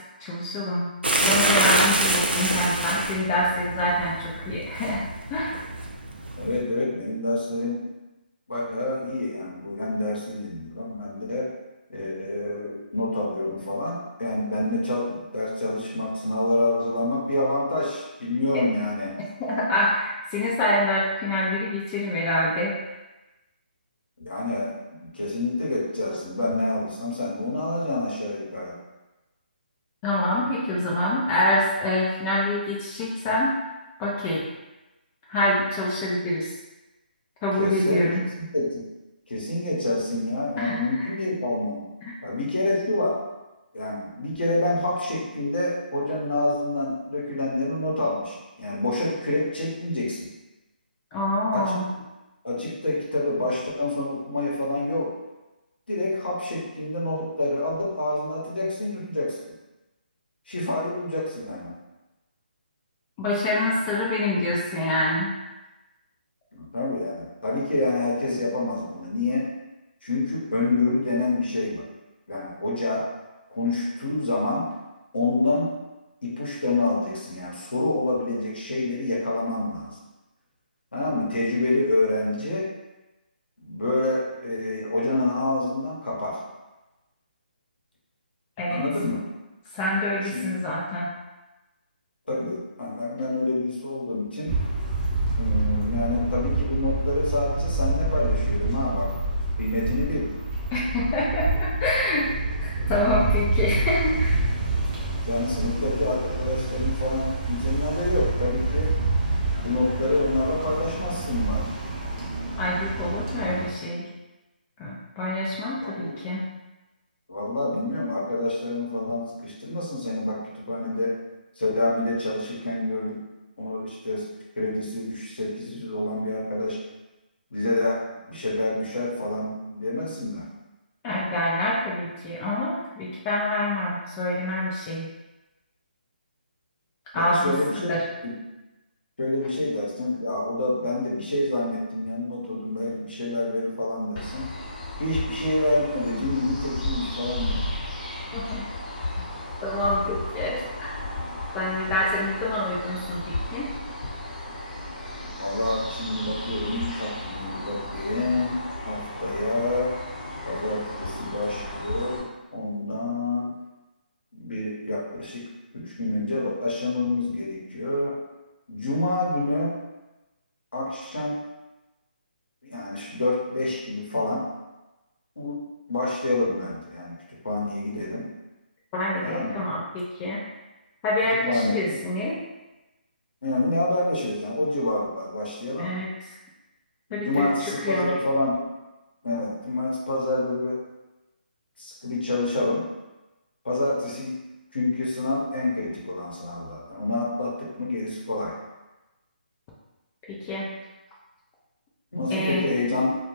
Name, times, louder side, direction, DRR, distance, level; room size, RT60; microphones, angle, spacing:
voice 1, 0.2-0.9 1.2-5.0 5.3-5.5 19.4-22.8 30.0-33.6 34.0-34.5 35.3-36.5 37.4-38.2 40.6-41.1 51.1-51.9 63.2-65.3 88.6-88.8 89.7-91.1 100.7-104.4 112.6-114.1 114.8-116.4 131.0-135.1 137.1-137.5 137.9-138.0 148.3-148.6 149.6-150.9 151.5-153.8 178.9-180.4 181.0-182.4 185.8-186.1 187.1-188.2 200.4-200.7 202.3-202.7, left 1 dB, 20° left, -5 dB, 0.4 m, -26 dB
sound 1, 1.0-6.6, right 1 dB, 85° right, 0.4 m, -25 dB
voice 2, 6.4-7.9 8.5-11.5 11.9-19.1 24.2-28.8 37.6-38.1 38.5-38.8 39.3-41.8 42.2-43.2 43.7-50.3 51.5-51.8 52.4-55.2 55.9-59.4 60.5-61.7 66.5-69.5 70.0-71.9 72.3-73.1 73.5-74.7 75.1-75.8 76.2-80.0 80.9-82.7 83.6-86.4 88.7-89.2 90.2-90.6 92.3-94.6 95.4-99.1 99.6-100.3 105.2-108.9 109.5-111.7 115.8-116.2 117.3-121.2 121.6-123.2 123.6-124.3 124.6-126.8 127.5-130.5 137.1-137.9 138.2-138.4 139.2-144.5 145.0-147.7 155.2-160.0 160.4-163.6 164.3-168.2 168.7-169.8 170.7-171.4 172.6-174.5 175.4-175.6 175.9-177.2 177.4-178.3 179.2-179.6 181.3-181.9 183.4-186.0 187.1-188.6 189.2-190.8 191.8-192.9 193.6-194.4 194.7-198.5 202.1-203.1, left 2 dB, 75° left, -4 dB, 0.8 m, -27 dB
sound 2, 94.5-113.7, right 2 dB, 25° right, 0.7 m, -27 dB
Random birds wooden suburban village near Moscow, 144.2-162.2, left 1 dB, 45° left, 0.9 m, -34 dB
2.2 x 2.1 x 3.0 m, 1.0 s
figure-of-eight pair, 150°, 5 cm